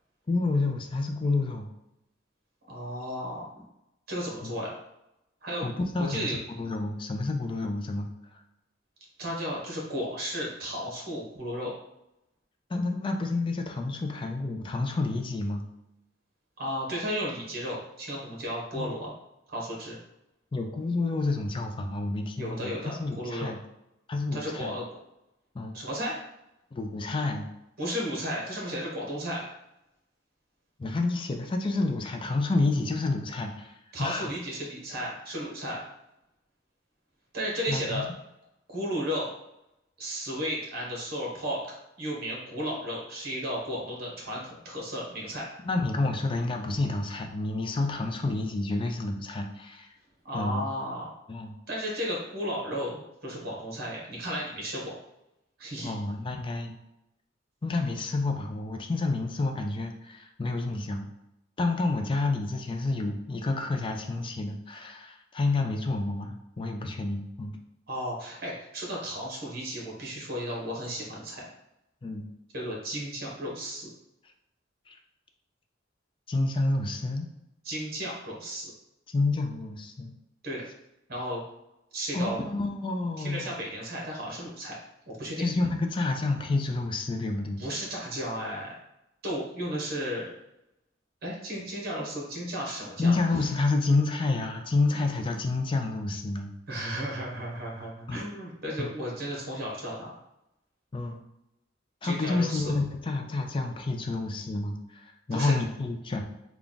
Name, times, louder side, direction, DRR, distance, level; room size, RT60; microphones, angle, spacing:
voice 1, 0.3-1.7 4.4-4.5 5.6-8.4 12.7-15.6 18.7-18.9 20.5-23.6 24.1-24.7 25.5-25.8 26.7-27.5 30.8-34.3 37.7-38.0 45.6-49.9 50.3-50.7 51.3-51.5 55.8-56.8 57.6-61.1 61.6-67.6 72.0-72.3 74.9-75.0 76.3-77.3 79.1-80.1 82.1-83.5 85.4-87.6 93.0-96.5 98.1-98.2 98.8-98.9 100.9-101.2 102.0-106.2, left 3 dB, 25° left, 4 dB, 0.4 m, -29 dB
voice 2, 2.7-3.6 4.1-4.7 5.4-5.7 6.0-6.6 9.2-11.7 16.6-19.1 19.5-20.0 22.4-23.5 24.3-24.8 25.7-26.2 27.8-29.5 33.9-35.8 37.3-38.0 38.7-39.3 40.0-45.5 50.2-51.1 51.7-54.9 55.6-55.9 67.9-71.5 72.5-73.9 77.6-78.7 80.4-80.6 81.1-81.4 81.9-82.4 83.2-84.8 85.1-85.4 87.6-88.8 89.2-90.3 91.2-93.1 96.7-100.1 102.0-102.7 105.3-105.6, equal, 50° right, -3 dB, 1.2 m, -34 dB
3.4 x 2.4 x 3.8 m, 0.86 s
head